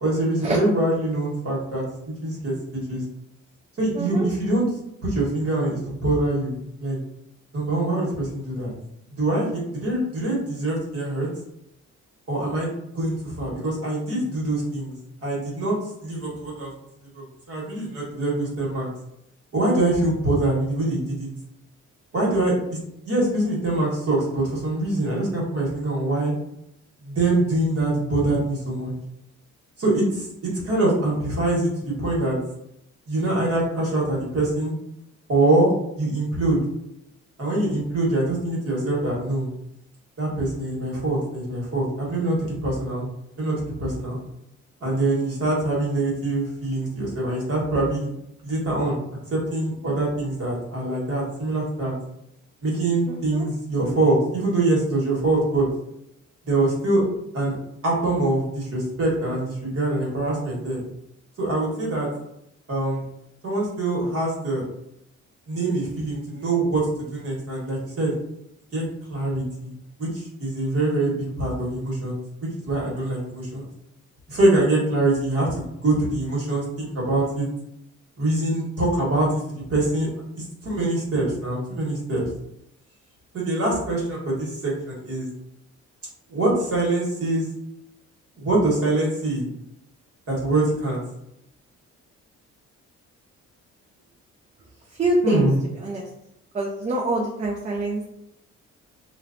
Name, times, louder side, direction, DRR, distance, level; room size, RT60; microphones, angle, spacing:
voice 1, 0.0-3.0 3.8-4.6 5.0-7.0 7.5-8.7 9.2-11.3 12.3-15.0 15.2-16.7 17.1-18.9 19.5-21.3 22.1-22.8 23.1-26.3 27.0-28.9 29.8-32.4 33.1-34.7 35.3-36.6 37.4-39.5 40.2-43.0 43.4-44.2 44.8-48.1 48.4-49.0 49.3-51.9 52.6-55.7 56.4-57.0 57.3-57.6 57.8-60.8 61.4-62.1 62.7-63.0 63.4-64.6 65.5-68.1 68.7-68.8 69.1-69.7 70.0-72.2 72.6-73.7 74.3-77.5 78.2-79.4 79.7-80.1 80.3-82.2 83.3-85.3 86.3-87.5 88.4-89.4 90.3-91.0 95.2-95.6, right 2 dB, 50° right, -4 dB, 1.1 m, -24 dB
voice 2, 4.0-4.3 53.1-53.5 95.0-95.5 95.8-96.0 96.5-98.1, right 2 dB, 25° right, -1 dB, 0.4 m, -25 dB
3.0 x 2.0 x 2.4 m, 0.80 s
cardioid pair, 90°, 30 cm